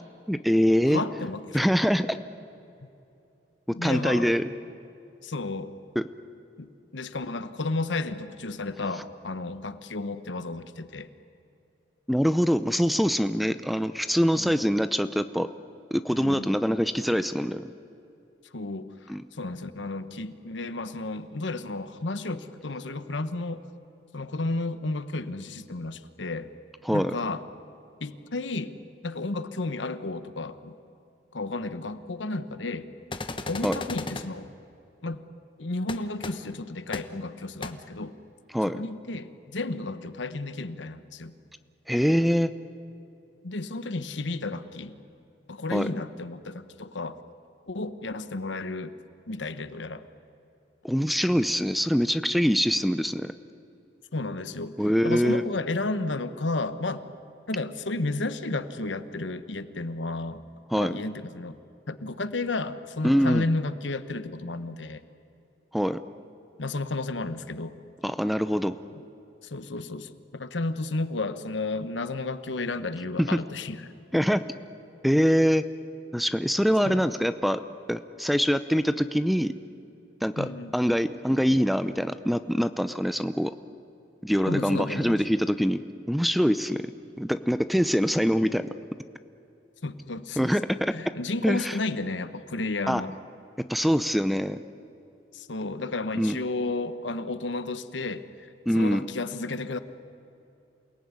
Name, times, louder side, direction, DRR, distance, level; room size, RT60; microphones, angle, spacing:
voice 1, 0.3-1.0 1.5-2.2 3.7-4.5 6.0-6.1 12.1-15.5 15.9-17.7 19.1-19.2 26.8-27.1 33.6-33.8 38.5-38.8 41.9-42.5 45.7-45.9 50.8-53.3 54.8-55.4 60.7-61.0 63.0-63.5 65.7-66.0 68.0-68.8 73.2-73.4 74.1-74.4 75.0-75.7 76.1-77.6 77.9-79.5 80.2-83.5 84.2-86.8 87.2-88.7 90.4-90.9 91.4-91.7 92.9-93.0 93.7-94.6 96.2-96.4 98.7-99.1, equal, ahead, 12 dB, 0.6 m, -24 dB
voice 2, 0.9-1.7 3.7-4.3 5.2-5.7 6.6-11.1 14.3-14.5 16.1-16.5 18.5-23.6 24.1-26.5 26.9-27.4 28.0-28.8 29.0-30.8 31.3-32.9 33.5-34.5 35.0-35.2 35.6-38.1 38.7-41.3 43.4-44.9 45.5-47.2 47.7-48.9 49.3-50.1 54.1-54.8 55.0-57.0 57.5-60.4 60.8-61.6 61.9-65.0 66.6-67.8 69.4-73.9 76.8-77.1 80.4-80.7 84.4-85.2 89.8-90.5 90.9-93.1 95.3-98.2 98.7-99.8, left 2 dB, 85° left, 12 dB, 1.2 m, -32 dB
sound 1, 33.1-34.2 35.9-36.0 36.2-36.3 36.9-37.0 37.6-37.7, left 3 dB, 25° left, 1.0 m, -34 dB
28.5 x 18.5 x 9.7 m, 2.7 s
head